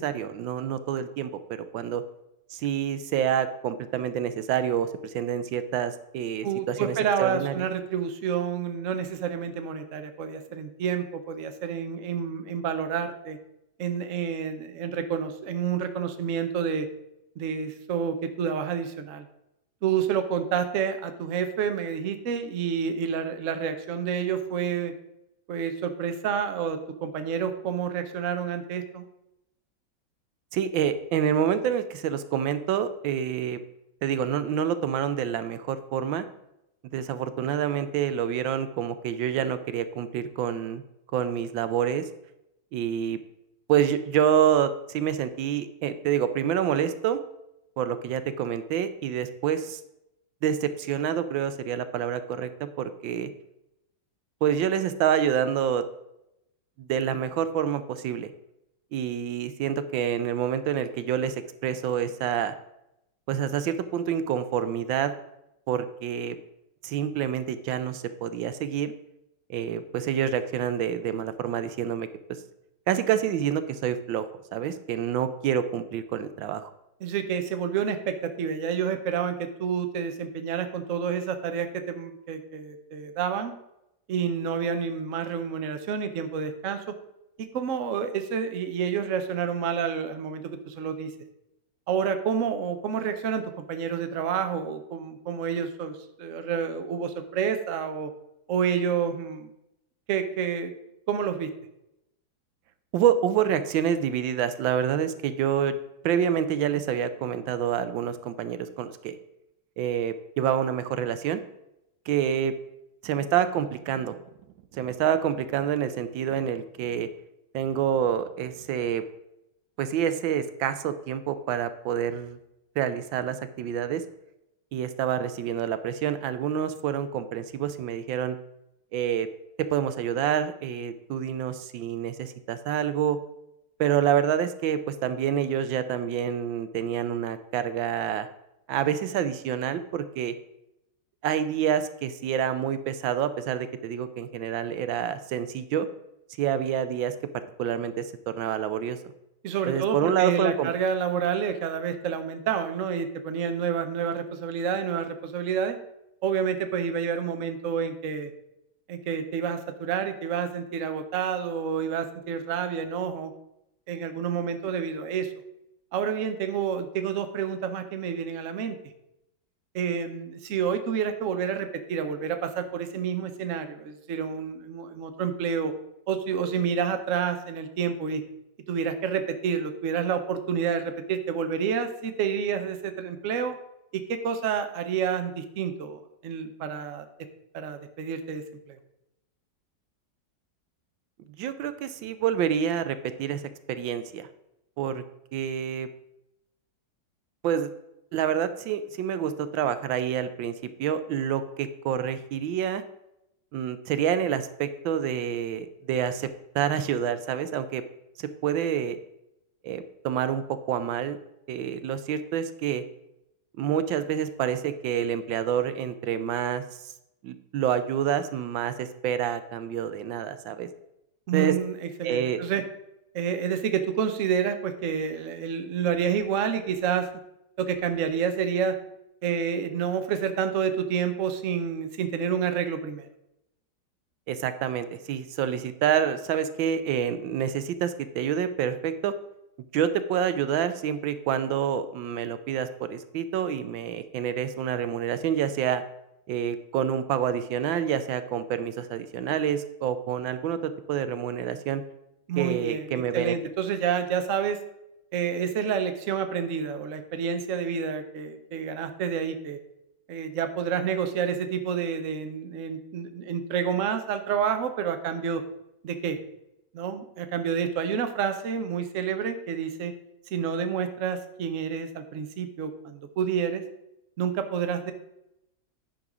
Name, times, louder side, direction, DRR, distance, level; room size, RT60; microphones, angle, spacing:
voice 1, 0.0-2.0 2.5-7.7 30.5-33.6 34.0-36.2 36.9-40.8 41.1-42.1 42.7-43.2 43.7-47.2 47.8-49.8 50.4-53.3 54.4-55.8 56.8-58.3 58.9-62.5 63.3-65.1 65.7-66.3 66.8-68.9 69.5-72.1 72.9-76.7 102.9-105.8 106.0-109.2 109.8-111.4 112.1-112.5 113.0-114.2 114.7-117.1 117.5-119.0 119.8-122.4 122.8-124.0 124.7-128.4 128.9-129.3 129.6-133.2 133.8-138.3 138.7-140.3 141.2-145.9 146.4-149.0 149.7-150.7 191.4-193.4 193.7-194.3 194.8-195.0 195.3-195.9 197.4-197.7 198.1-200.5 200.8-202.8 203.5-206.3 206.5-207.8 208.2-209.0 209.6-211.2 211.5-212.8 213.6-216.6 217.2-220.7 221.3-221.6 222.0-222.4 234.3-239.1 239.7-245.8 246.3-251.8 252.4-253.4, right 9 dB, 80° right, 12 dB, 1.3 m, -27 dB
voice 2, 6.4-13.4 13.8-16.9 17.4-19.3 19.8-24.9 25.5-29.0 77.0-83.5 84.1-86.8 87.4-91.1 91.9-98.1 98.5-99.5 100.1-100.7 101.1-101.5 149.4-155.8 156.2-158.3 158.9-163.3 163.9-165.3 165.9-168.8 169.7-175.7 176.1-178.2 178.7-183.6 183.9-187.1 187.5-188.8 221.3-222.6 223.1-227.1 227.6-228.8 229.2-233.1 252.3-254.6 255.1-259.6 260.1-265.4 265.8-266.2 266.7-269.9 270.3-273.6 274.2-274.9, right 7 dB, 60° right, 8 dB, 0.9 m, -29 dB
10.0 x 4.0 x 6.0 m, 0.85 s
omnidirectional pair, 2.1 m